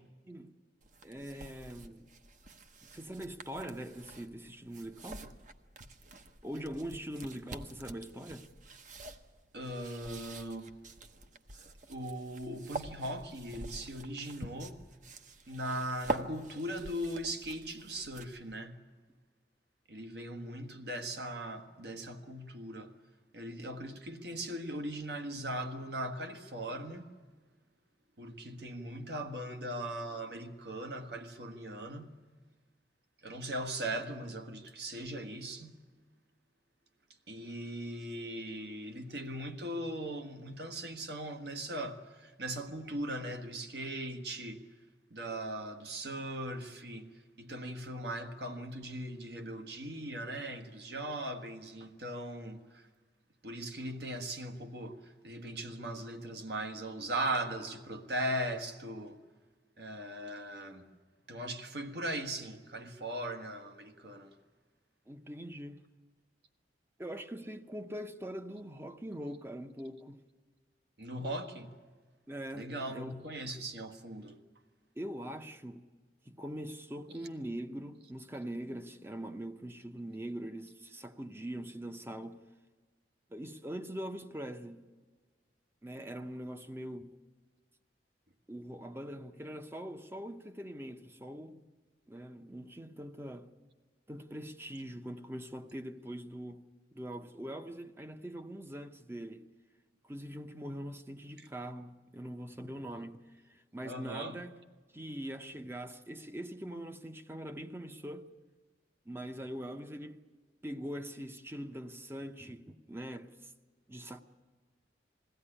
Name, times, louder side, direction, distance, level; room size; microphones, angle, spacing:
sound 1, 0.8-18.5, right 2 dB, 45° right, 1.0 m, -46 dB
voice 1, 1.0-2.1 2.9-5.3 6.4-8.5 65.1-65.8 67.0-70.2 72.3-73.2 75.0-75.9 76.3-82.4 83.3-84.8 85.8-87.1 88.5-91.6 92.1-93.5 94.1-96.6 96.9-99.4 100.0-103.2 103.5-104.6 104.9-108.3 109.1-110.2 110.6-113.5 113.9-114.2, equal, 15° right, 0.8 m, -42 dB
voice 2, 9.5-10.8 11.9-14.8 15.5-18.8 19.9-22.9 23.3-27.0 28.2-32.1 33.2-35.8 37.3-44.6 45.1-47.1 47.4-52.9 53.4-59.2 59.8-60.8 61.3-64.3 71.0-71.7 72.5-74.4 103.8-104.4, right 1 dB, 65° right, 1.5 m, -39 dB
21.0 x 16.5 x 10.0 m
head